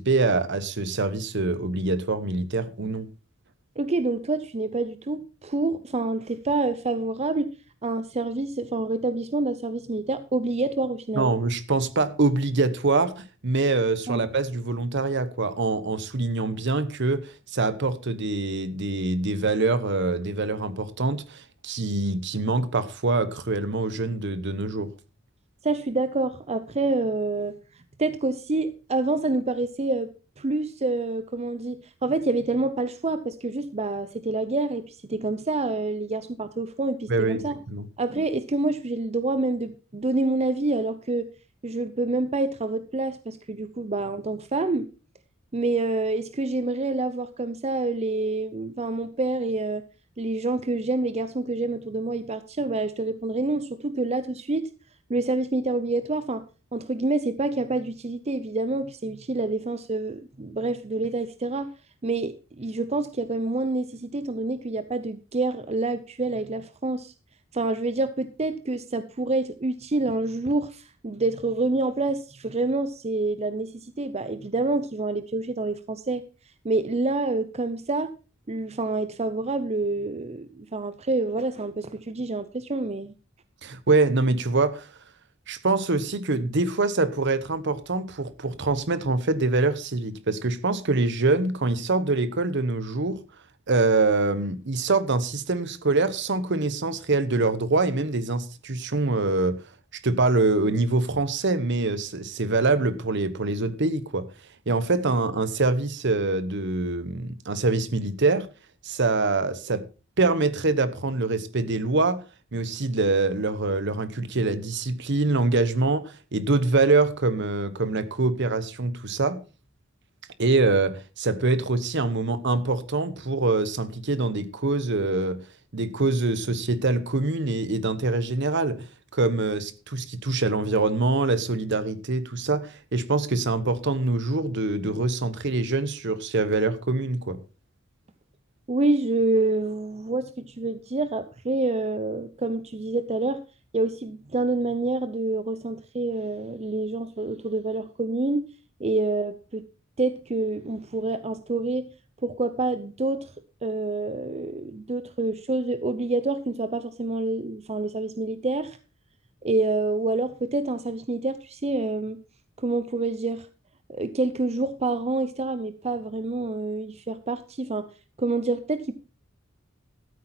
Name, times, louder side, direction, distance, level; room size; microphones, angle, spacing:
voice 1, 0.0-3.1 11.1-24.9 37.1-37.4 37.7-37.9 83.6-84.9 85.5-93.2 93.7-99.6 99.9-104.2 104.7-108.5 108.8-109.8 110.2-112.2 112.5-119.4 120.4-125.5 125.7-128.9 129.1-137.4, right 3 dB, 60° right, 1.1 m, -24 dB
voice 2, 3.8-7.5 7.8-11.3 14.1-14.2 25.6-27.6 28.0-30.1 30.4-37.6 38.0-41.3 41.6-44.9 45.5-49.8 50.2-54.7 55.1-56.4 56.7-61.7 62.0-67.1 67.5-76.2 76.6-78.1 78.5-83.1 138.7-143.4 143.7-148.4 148.8-149.6 150.0-151.9 152.2-153.3 153.6-158.8 159.4-162.2 162.6-163.5 163.9-167.9 168.2-168.9, right 2 dB, 30° right, 0.6 m, -27 dB
13.0 x 8.4 x 4.3 m
head